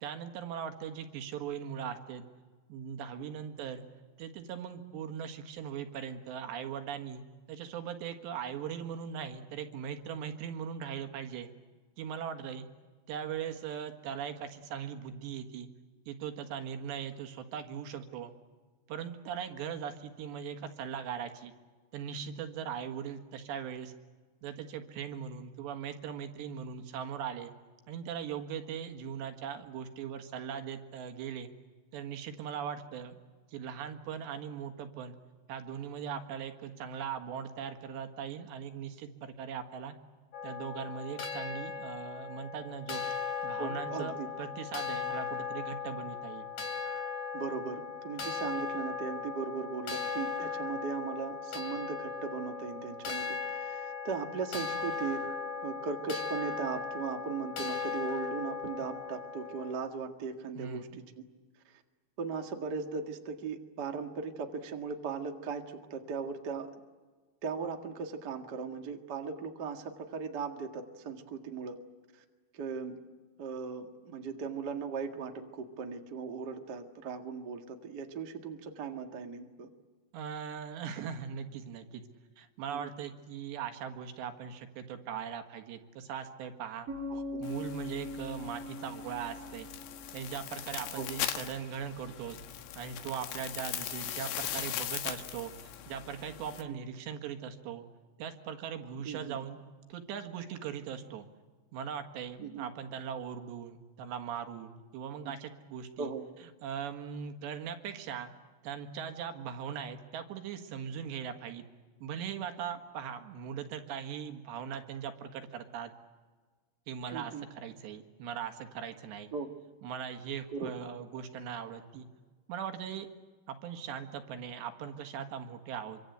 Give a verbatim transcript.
त्यानंतर मला वाटतं जे किशोरवयीन मुलं असतात, दहावी नंतर ते त्याचं मग पूर्ण शिक्षण होईपर्यंत आई-वडिलांनी त्याच्यासोबत एक आई-वडील म्हणून नाही, तर एक मित्र-मैत्रीण म्हणून राहिलं पाहिजे, की मला वाटतंय त्यावेळेस अ, त्याला एक अशी चांगली बुद्धी येते, की तो त्याचा निर्णय तो स्वतः घेऊ शकतो. परंतु त्याला एक गरज असली ती म्हणजे एका सल्लागाराची. तर निश्चितच जर आई-वडील तशा वेळेस जर त्याचे फ्रेंड म्हणून किंवा मित्र-मैत्रीण म्हणून समोर आले आणि त्याला योग्य ते जीवनाच्या गोष्टीवर सल्ला देत अ, गेले, तर निश्चित मला वाटतं, की लहानपण आणि मोठेपण ह्या दोन्हीमध्ये आपल्याला एक चांगला बॉन्ड तयार करता येईल आणि एक निश्चित प्रकारे आपल्याला त्या दोघांमध्ये एक चांगली अ, म्हणतात ना, जो हो, भावनांचा अगदी. प्रतिसाद आहे, ह्याला कुठेतरी घट्ट बनविता येईल. बरोबर. तुम्ही जे सांगितलं ना, ते अगदी बरोबर बोललात, की याच्यामध्ये आम्हाला संबंध घट्ट बनवता येईल त्यांच्यामध्ये. तर आपल्या संस्कृतीत अ, कर्कशपणे दाब किंवा आपण म्हणतो ना, कधी ओरडून आपण दाब टाकतो किंवा लाज वाटते एखाद्या हं, हं. गोष्टीची. पण असं बऱ्याचदा दिसतं, की पारंपरिक अपेक्षामुळे पालक काय चुकतात त्यावर त्या त्यावर आपण कसं काम करावं? म्हणजे पालक लोकं अशा प्रकारे दाब देतात संस्कृतीमुळं, की अ, म्हणजे त्या मुलांना वाईट वाटत खूपपणे किंवा ओरडतात, रागवून बोलतात. याच्याविषयी तुमचं काय मत आहे नेमकं? अ, नक्कीच, नक्कीच. मला हं. वाटतंय की अशा गोष्टी आपण शक्यतो टाळायला पाहिजेत. कसं असतंय पहा, हो, मूल म्हणजे एक अ, मातीचा गोळा असतंय आणि ज्या प्रकारे आपण हो, त्याची जडण-घडण करतो आणि तो आपल्या ज्या ज्या ज्या प्रकारे बघत असतो, ज्या प्रकारे तो आपलं हं, निरीक्षण करीत असतो, त्याच प्रकारे हं, भविष्यात हं, जाऊन तो त्याच गोष्टी करीत असतो. मला वाटतंय हं, हं, आपण त्यांना ओरडून, त्याला मारून किंवा मग हं. अशा हो, गोष्टी हो. अं, करण्यापेक्षा त्यांच्या ज्या भावना आहेत त्या कुठेतरी समजून घ्यायला पाहिजेत. भलेही आता पहा मुलं तर काही भावना त्यांच्या प्रकट करतात, की मला हं, हं. असं करायचंय, मला असं करायचं नाही. हो, मला हे फ बरोबर. गोष्ट नाही आवडत ती. मला वाटतंय आपण शांतपणे आपण कसे आता मोठे आहोत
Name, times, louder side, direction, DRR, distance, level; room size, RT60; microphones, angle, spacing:
voice 1, 0.0-2.3 2.7-3.8 4.2-11.5 12.0-12.7 13.1-15.7 16.1-18.3 18.9-21.5 21.9-23.9 24.4-27.5 27.9-31.5 31.9-33.2 33.5-35.2 35.5-40.0 40.4-43.0 43.4-46.5 60.6-61.0 80.1-82.0 82.4-86.9 87.4-89.7 90.1-92.4 92.8-97.9 98.2-99.6 99.9-101.3 101.7-106.1 106.4-108.3 108.6-111.7 112.0-115.9 116.9-119.3 119.8-122.1 122.5-123.1 123.5-126.0, right 8 dB, 75° right, 7 dB, 3.8 m, -40 dB
sound 1, 40.3-59.7, left 5 dB, 45° left, 3.5 m, -38 dB
voice 2, 43.6-44.3 47.3-55.2 55.6-61.2 61.6-61.7 62.2-66.7 67.4-71.8 72.1-72.2 72.5-73.0 73.4-79.7 82.6-82.9 87.1-87.4 90.9-91.1 96.7-96.8 99.0-99.4 102.4-102.7 105.2-105.3 106.0-106.2 117.1-117.4 119.3-119.5 120.5-120.7, right 5 dB, 60° right, 4 dB, 1.0 m, -38 dB
Bass guitar, 86.9-90.7, left 1 dB, 35° right, 2.8 m, -41 dB
sound 2, 87.4-96.6, left 11 dB, 70° left, 3.3 m, -40 dB
25.5 x 25.0 x 8.1 m, 1.4 s
omnidirectional pair, 5.1 m